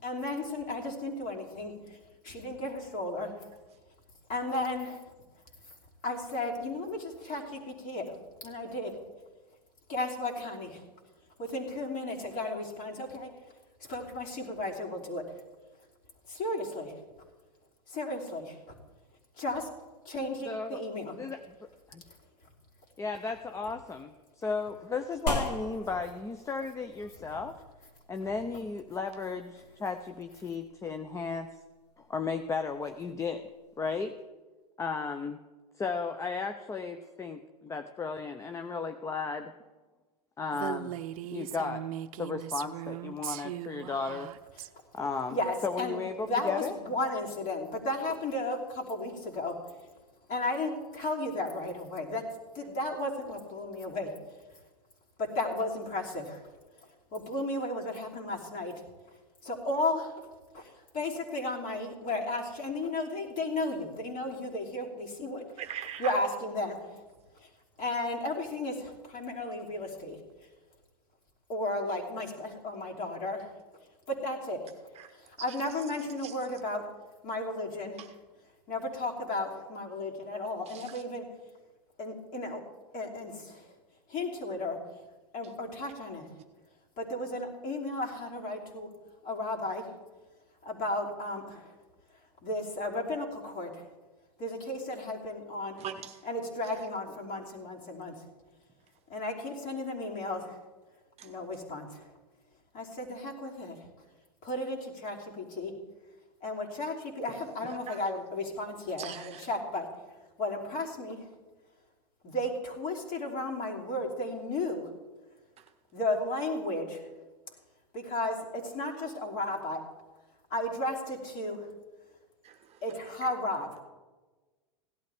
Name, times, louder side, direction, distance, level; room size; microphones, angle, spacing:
voice 1, 0.0-2.0 2.2-3.5 4.3-5.0 6.0-8.1 8.4-8.9 9.9-10.8 11.4-13.3 13.8-15.4 16.3-17.0 17.9-18.8 19.4-19.7 20.0-21.2 45.3-49.5 50.3-52.2 52.5-54.1 55.2-56.5 57.1-58.8 59.4-60.2 60.5-65.5 66.0-67.0 67.4-67.5 67.8-70.2 71.5-73.5 74.1-74.7 75.1-76.8 77.2-78.0 78.7-81.3 82.0-82.6 82.9-83.7 84.1-84.8 85.3-86.3 87.0-88.9 89.2-89.8 90.6-91.7 92.4-93.9 94.4-95.8 96.3-98.2 99.1-100.6 101.2-102.0 102.7-103.9 104.4-105.7 106.4-109.9 110.4-111.3 112.2-114.9 115.9-117.0 117.9-119.8 120.5-121.7 122.8-123.8, left 2 dB, 40° left, 3.1 m, -34 dB
voice 2, 20.5-20.8 21.2-21.4 21.9-22.0 23.0-27.5 28.1-31.5 32.0-33.5 33.8-34.2 34.8-35.4 35.8-39.5 40.4-41.0 41.3-41.8 42.2-44.3 45.0-45.4 45.6-46.7, left 4 dB, 15° left, 0.5 m, -35 dB
sound 1, 25.3-34.0, left 1 dB, 80° left, 2.1 m, -41 dB
Female speech woman speaking, 40.5-44.7, right 12 dB, 60° right, 0.6 m, -38 dB
voice 3, 65.6-66.1 74.9-75.1 75.4-75.8 76.2-76.6 78.0-78.2 80.7-81.0 95.8-96.3 101.2-101.4 107.3-108.1 109.0-109.5 115.6-115.7 122.4-122.8, right 9 dB, 30° right, 0.9 m, -43 dB
17.0 x 11.5 x 3.5 m
hypercardioid pair, 100°, 21 cm